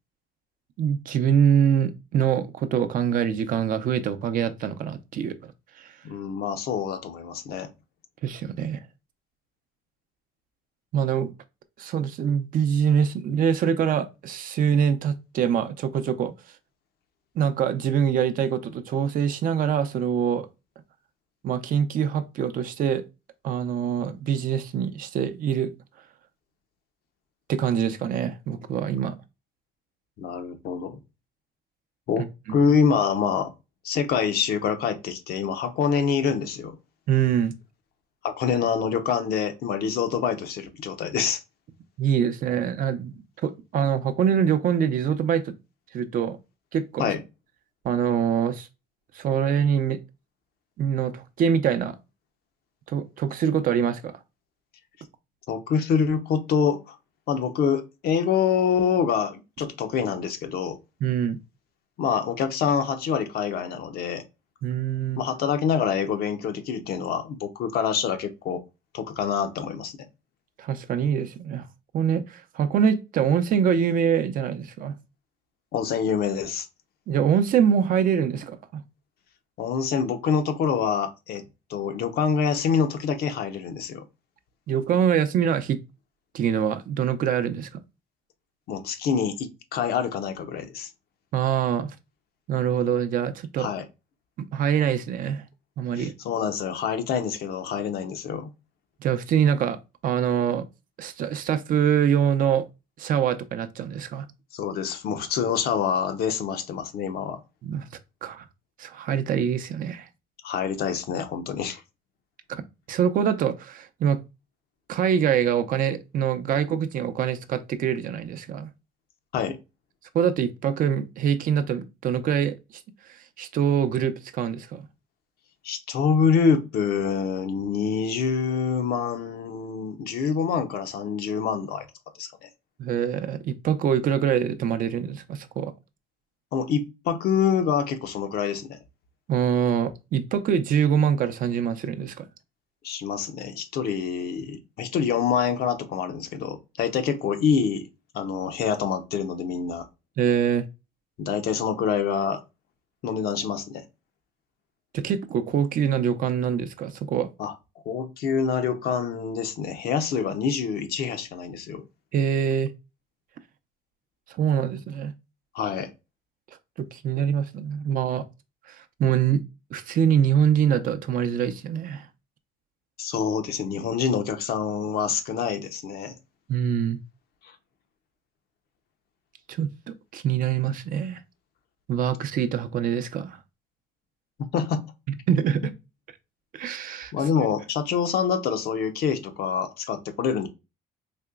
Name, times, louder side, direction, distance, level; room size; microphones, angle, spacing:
voice 1, 0.8-5.5 5.8-5.9 8.2-8.8 10.9-11.3 11.8-16.3 17.4-20.5 21.4-23.0 23.4-25.7 27.5-29.1 32.2-32.6 37.1-37.5 42.0-45.5 45.9-46.4 46.7-47.1 47.8-48.7 49.1-50.0 50.8-52.0 52.9-54.1 61.0-61.4 64.6-65.2 70.6-71.7 71.9-74.9 77.1-78.8 84.7-85.8 86.3-87.8 91.3-91.9 92.5-93.7 94.4-95.4 95.8-96.1 99.0-100.7 101.0-102.7 103.0-104.3 107.6-107.9 108.2-108.4 108.8-110.1 112.5-114.2 114.9-118.7 120.1-122.6 123.1-124.9 132.8-135.7 139.3-142.3 150.2-150.7 154.9-157.3 162.1-162.7 164.3-165.1 166.8-168.2 168.7-169.4 169.7-172.1 176.5-177.0 179.5-181.2 181.9-183.4 185.1-185.6 186.5-187.1, right 8 dB, 55° right, 0.5 m, -24 dB
voice 2, 6.0-7.7 30.2-31.0 32.1-33.5 33.8-36.8 38.2-41.4 47.0-47.2 55.5-57.0 57.3-60.8 62.0-64.2 65.2-68.6 68.9-70.1 75.7-76.7 79.6-81.4 81.7-84.0 88.7-90.9 93.6-93.9 95.9-98.5 104.5-107.4 110.4-111.8 119.3-119.6 125.6-131.9 132.2-132.5 136.5-138.8 142.8-147.8 148.1-149.8 151.2-152.4 153.0-153.8 157.4-157.5 157.9-161.8 165.5-165.9 173.0-176.1 184.5-184.9 187.1-190.5, left 7 dB, 65° left, 0.7 m, -26 dB
4.2 x 2.9 x 2.3 m
cardioid pair, 110°, 17 cm